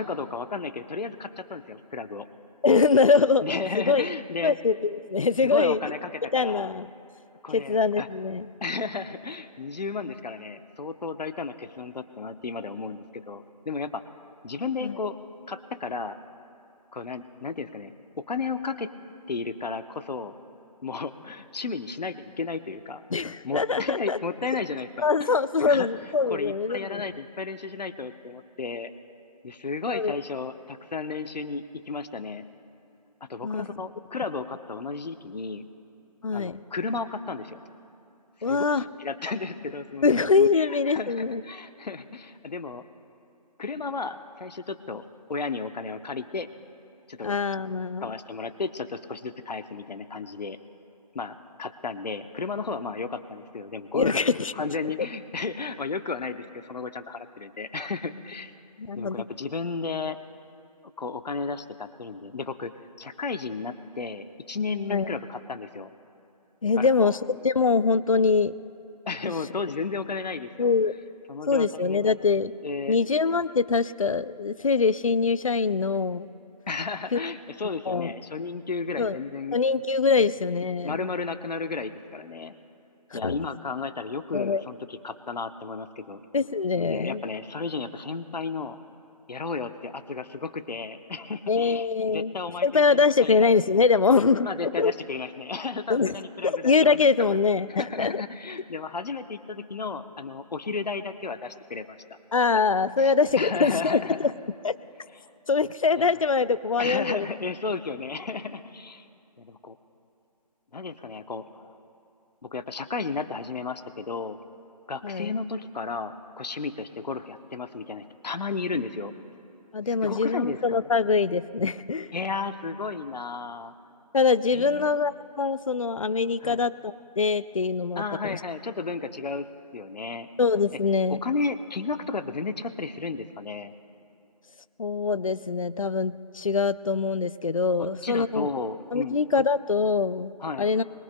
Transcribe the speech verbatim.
かどうかわかんないけど、とりあえず買っちゃったんですよ、プラグを。なるほど。すごい、で、すごいお金かけたから。決断ですね。にじゅうまんですからね、相当大胆な決断だったなって今では思うんですけど、でもやっぱ自分でこう買ったから、こうなんなんていうんですかね、お金をかけているからこそ、もう趣味にしないといけないというか、もったいない、もったいないじゃないですか。あ、そうそうそう。これいっぱいやらないと、いっぱい練習しないとって思って、ですごい最初、たくさん練習に行きましたね。あと僕がそのクラブを買った同じ時期に、あの車を買ったんですよ。すごい好きだったんですけど、すごい趣味ですね。でも、車は最初ちょっと親にお金を借りて、ちょっと買わしてもらって、ちょっと少しずつ返すみたいな感じで、まあ、買ったんで、車の方はまあ良かったんですけど、でもゴルフは完全にまあ良くはないですけど、その後ちゃんと払ってるんで。でもやっぱ自分でこうお金出して買ってるんで、で、僕、社会人になっていちねんめにクラブ買ったんですよ。え、でも、それってもう本当に、でも当時全然お金ないですよ。そそうですよね。だって、えにじゅうまんって確か、せいぜい新入社員の、ーそうですよね。初任給ぐらいそう全初然任給ぐらいですよね。丸々なくなるぐらいですからね。いや、今考えたらよくその時買ったなって思いますけど、ですね、やっぱね。ね、それ以上にやっぱ先輩のやろうよって圧がすごくて、え絶対お前先と輩は一緒に出してくれないんですよね、でも。まあ絶対出してくれないですね。さすがにクラブだ言うだけですもんね。でも初めて行った時のあのお昼代だけは出してくれました。ああ、それは出してくれないですね。それくらい出してもらえると困りますよね。えそうですよね。いやでもこう、何ですかね、こう、僕やっぱ社会人になって始めましたけど、学は生い。の時からこう趣味としてゴルフやってますみたいな人たまにいるんですよ。あ、ですもご自くない分もですそか？の類ですね。いやー、すごいなただ自ー。分の学科はそのアメリカだったんでっていうのもあっああ、たかはもいしれない。はい。ちょっと文化違うっすよね。そうですえ、おね。金、金額とかやっぱ全然違ったりするんですかね。そうですね。多分違うと思うんですけこっど、ちそだのアと、うメリん、カだと、あはい。れなんです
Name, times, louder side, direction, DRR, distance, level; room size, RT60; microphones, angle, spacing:
voice 1, 0.0-2.3 3.4-4.6 5.4-6.7 7.4-8.1 8.6-14.0 14.4-15.2 15.5-16.2 16.9-18.9 19.3-20.3 20.8-23.0 23.4-25.3 25.6-25.9 26.3-28.9 29.4-32.4 33.2-35.6 36.3-37.6 38.4-40.2 40.6-42.8 43.6-45.0 45.3-46.5 47.1-47.4 48.0-50.6 51.1-54.2 54.5-58.5 59.0-60.2 61.0-62.7 63.0-65.9 66.8-67.1 69.1-70.7 71.3-72.1 72.6-73.0 76.7-79.6 80.2-80.3 80.8-82.5 83.1-86.2 86.8-88.8 89.3-93.5 94.4-97.4 97.7-102.0 103.0-104.3 106.0-106.1 106.8-109.1 109.4-109.8 110.7-111.7 112.4-114.4 114.9-119.1 119.9-120.8 122.1-123.7 124.5-124.9 126.4-126.7 128.0-129.5 129.7-130.3 131.1-133.7 137.8-139.2 140.4-140.7, left 4 dB, 75° left, 10 dB, 0.9 m, -33 dB
voice 2, 2.6-4.0 4.4-5.9 6.3-6.9 7.5-8.5 14.8-14.9 23.1-24.2 25.0-27.1 29.9-30.1 33.4-33.7 36.2-36.6 38.4-38.8 40.0-41.4 47.2-48.1 53.9-54.5 58.8-59.2 64.9-65.1 66.6-67.2 67.4-68.5 69.2-69.3 70.6-70.9 71.5-72.5 72.9-76.3 77.1-77.2 77.9-78.1 79.0-79.2 79.5-81.0 83.1-83.4 84.3-84.6 86.3-87.2 91.5-92.3 92.6-94.5 94.8-94.9 95.9-96.2 96.4-98.2 102.3-104.2 104.6-104.7 105.5-107.3 115.0-115.3 119.7-122.1 124.1-128.4 130.4-131.2 134.8-138.5 138.9-140.3 140.6-140.8, left 4 dB, 55° left, 17 dB, 0.4 m, -23 dB
24.5 x 22.0 x 2.2 m, 2.7 s
figure-of-eight pair, 175°, 21 cm